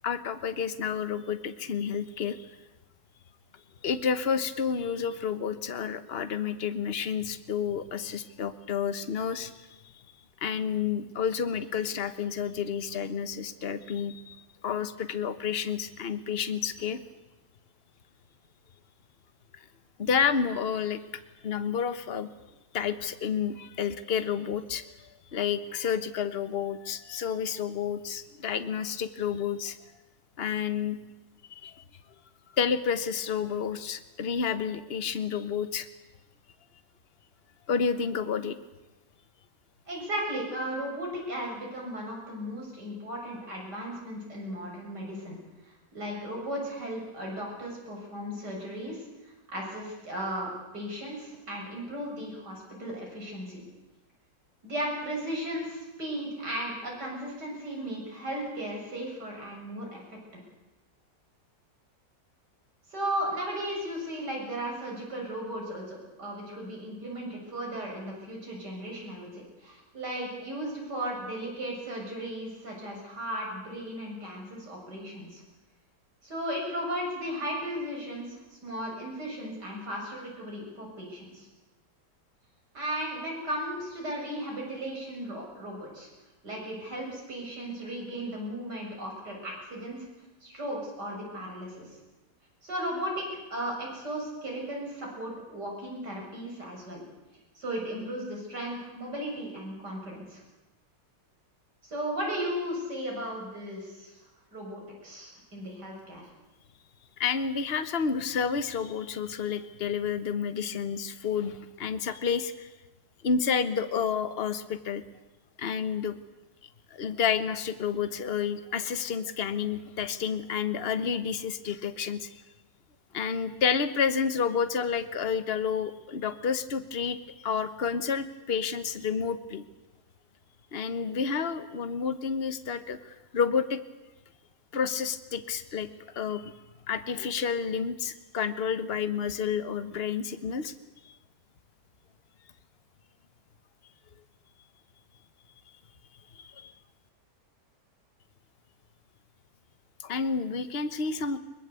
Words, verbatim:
Our topic is now robotics in healthcare. It refers to use of robots or automated machines to assist doctors, nurse, and also medical staff in surgeries, diagnosis, therapy, hospital operations, and patients care. There are more like number of uh, types in healthcare robots, like surgical robots, service robots, diagnostic robots, and telepresence robots, rehabilitation robots. What do you think about it? Exactly. Uh, robotic has become one of the most important advancements in modern medicine. Like robots help uh, doctors perform surgeries, assist uh, patients, and improve the hospital efficiency. Their precision, speed, and a consistency make healthcare safer and more effective. So nowadays you see like there are surgical robots also uh, which could be implemented further in the future generation, I would say, like used for delicate surgeries such as heart, brain and cancers operations. So it provides the high precisions, small incisions and faster recovery for patients. And when comes to the rehabilitation ro- robots, like it helps patients regain the movement after accidents, strokes or the paralysis. So, robotic uh, exoskeletons support walking therapies as well. So, it improves the strength, mobility, and confidence. So, what do you say about this robotics in the healthcare? And we have some service robots also, like deliver the medicines, food, and supplies inside the uh, hospital. And diagnostic robots uh, assist in scanning, testing, and early disease detections. And telepresence robots are like uh, it allow doctors to treat or consult patients remotely. And we have one more thing is that uh, robotic prosthetics, like uh, artificial limbs controlled by muscle or brain signals. And we can see some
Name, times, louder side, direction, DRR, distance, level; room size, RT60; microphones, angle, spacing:
voice 1, 0.0-2.4 3.8-9.5 10.4-14.4 14.6-17.0 20.0-21.0 21.4-22.3 22.7-24.8 25.3-29.8 30.4-31.0 31.6-31.8 32.6-35.9 37.7-38.6 107.2-112.7 113.2-115.0 115.6-116.1 116.9-122.3 123.1-127.2 127.4-129.6 130.7-133.8 134.7-135.9 136.1-136.4 136.9-140.7 146.3-146.7 150.0-151.4, left 6 dB, 40° left, 11 dB, 1.2 m, -30 dB
voice 2, 39.9-45.4 45.9-49.1 49.5-53.6 54.6-60.0 60.3-60.4 62.9-75.4 76.2-81.5 82.7-86.1 86.4-90.0 90.4-91.9 92.6-97.0 97.6-100.4 101.8-104.1 104.5-106.2, equal, 70° right, -1 dB, 7.7 m, -36 dB
22.5 x 20.5 x 8.3 m, 1.1 s
omnidirectional pair, 1.8 m